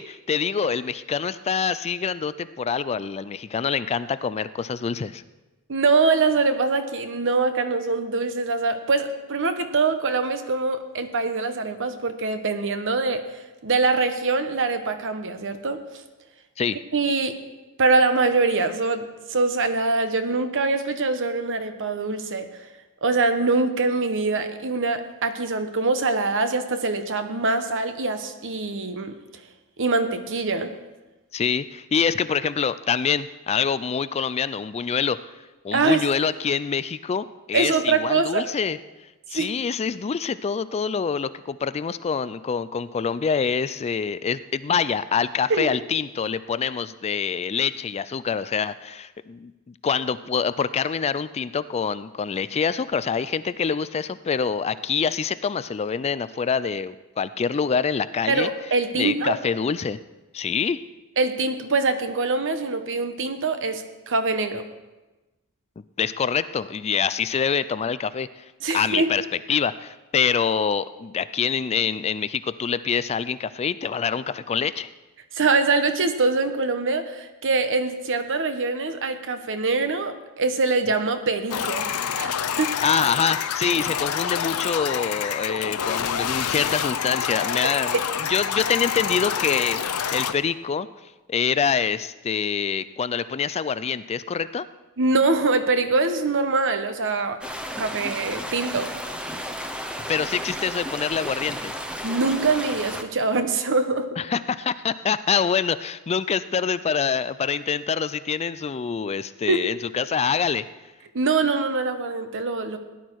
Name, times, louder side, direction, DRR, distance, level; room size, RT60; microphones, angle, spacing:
voice 1, 0.0-5.2 16.6-16.8 31.3-35.2 35.6-38.8 39.3-58.5 58.9-60.0 60.3-60.8 66.0-68.5 68.7-69.2 69.5-74.9 82.8-88.0 88.3-90.9 91.3-94.7 100.0-101.7 104.2-110.7, left 6 dB, 30° left, 15 dB, 0.3 m, -25 dB
voice 2, 5.7-13.2 13.6-15.8 16.9-17.4 17.8-22.5 23.0-29.1 29.8-30.7 35.7-36.0 37.5-38.5 39.3-39.5 45.5-45.7 58.3-59.4 61.2-64.6 68.6-69.1 75.3-81.9 82.2-82.8 87.9-88.0 95.0-97.4 97.8-98.9 102.0-104.1 109.5-109.6 111.1-112.8, right 3 dB, 60° right, 9 dB, 1.1 m, -23 dB
sound 1, 81.5-90.3, left 8 dB, 75° left, 0.7 m, -27 dB
sound 2, 97.4-103.0, equal, 5° right, 0.8 m, -33 dB
17.0 x 11.0 x 4.7 m, 1.1 s
head